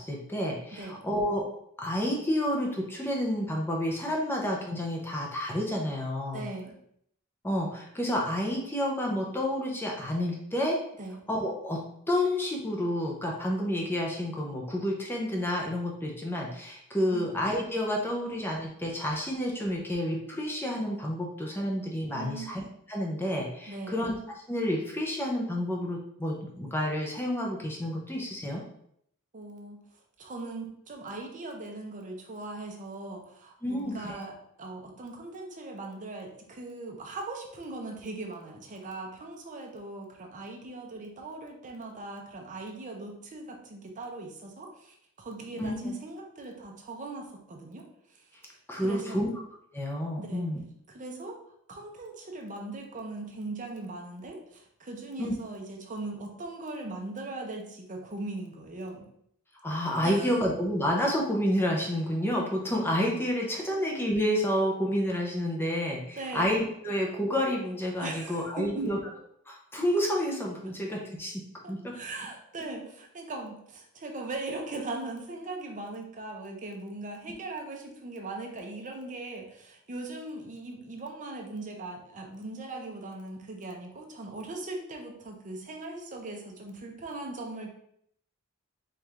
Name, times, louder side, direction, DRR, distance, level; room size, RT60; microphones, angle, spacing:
voice 1, 0.0-1.4 1.8-6.4 7.4-10.8 11.3-11.8 12.1-22.6 22.9-24.1 24.5-28.6 33.6-34.3 45.6-45.9 48.7-49.3 49.7-50.6 55.2-55.3 59.6-69.0 69.5-71.3 71.7-71.9, equal, 10° left, -1 dB, 0.5 m, -29 dB
voice 2, 0.7-1.0 6.3-6.8 11.0-11.2 17.1-17.3 22.1-22.5 23.7-24.0 29.3-29.8 30.2-49.3 50.2-50.5 50.9-51.4 51.7-59.1 60.0-60.4 63.6-63.8 66.2-66.6 68.0-68.9 71.6-87.7, right 2 dB, 35° right, 2 dB, 0.7 m, -40 dB
4.5 x 2.4 x 3.3 m, 0.72 s
head